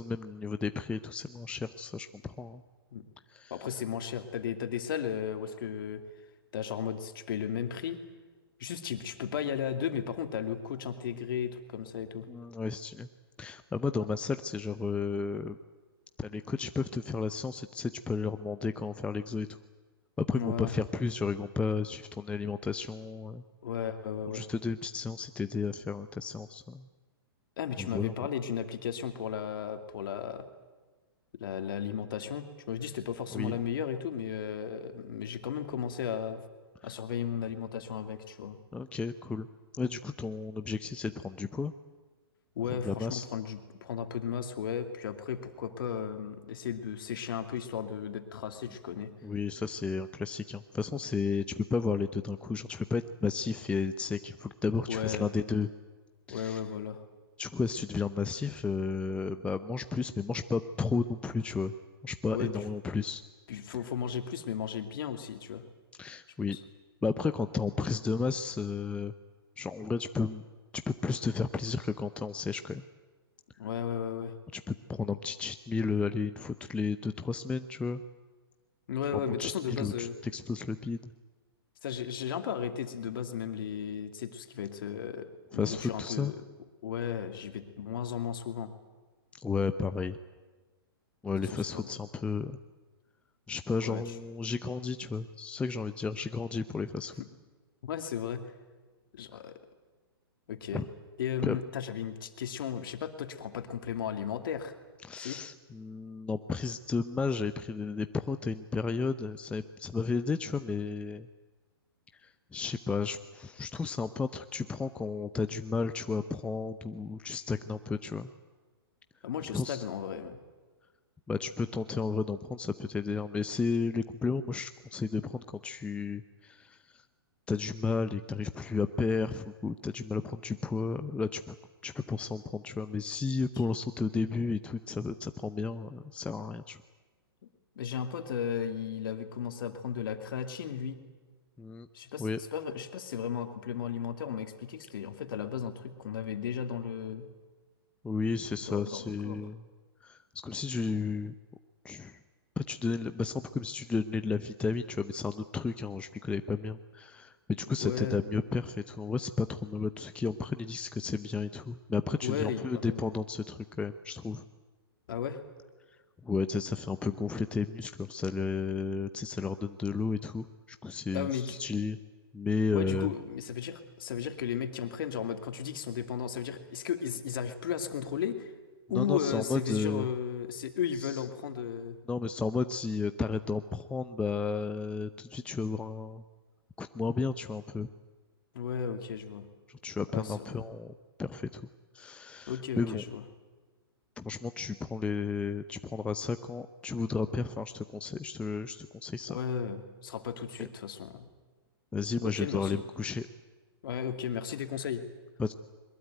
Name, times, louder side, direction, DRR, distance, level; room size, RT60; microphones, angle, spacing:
voice 1, 0.0-2.6 3.3-3.6 12.3-13.1 13.4-15.6 16.2-19.6 20.2-23.4 24.3-26.9 27.8-28.1 33.3-33.6 36.8-36.9 38.7-39.5 39.7-41.7 42.8-43.3 49.2-55.7 56.3-56.6 57.4-61.7 62.0-63.2 66.0-66.6 67.0-69.1 69.6-70.4 70.7-72.8 74.5-78.0 79.1-80.1 80.3-81.0 85.5-86.3 89.4-90.2 91.2-92.6 93.5-97.1 100.7-100.8 101.4-101.6 105.0-111.3 112.2-118.3 119.4-119.8 121.3-127.0 127.5-131.6 131.8-136.8 141.6-141.9 142.2-142.4 148.0-149.6 150.0-151.3 151.8-152.2 152.6-164.4 166.2-170.5 170.8-172.0 172.3-173.1 178.9-180.1 181.0-181.2 182.1-186.2 186.8-187.9 189.8-190.9 191.2-191.6 191.9-193.0 194.2-199.4 200.6-200.7 201.9-203.3 205.4-205.5, left 4 dB, 10° left, 10 dB, 0.7 m, -33 dB
voice 2, 3.5-6.0 6.5-8.0 8.6-12.3 13.9-14.1 20.3-20.7 23.6-24.5 27.6-30.5 31.4-36.4 36.8-38.6 42.6-49.1 54.9-55.3 56.3-57.0 62.3-62.5 63.5-65.6 66.5-66.6 73.6-74.3 78.9-80.2 81.8-86.4 86.8-88.7 91.5-91.9 93.8-94.0 97.8-98.4 99.1-99.6 100.5-100.8 101.2-104.7 105.2-105.4 119.2-120.4 137.8-141.0 141.9-142.3 142.5-147.3 148.6-149.5 157.8-158.2 162.2-163.1 165.1-165.4 171.1-171.6 172.7-178.5 178.9-182.0 188.5-189.5 190.1-190.6 192.5-193.2 199.3-201.3 202.2-202.8 203.8-205.1, left 8 dB, 60° left, 7 dB, 2.4 m, -35 dB
22.0 x 21.0 x 9.2 m, 1.3 s
hypercardioid pair, 125°, 13 cm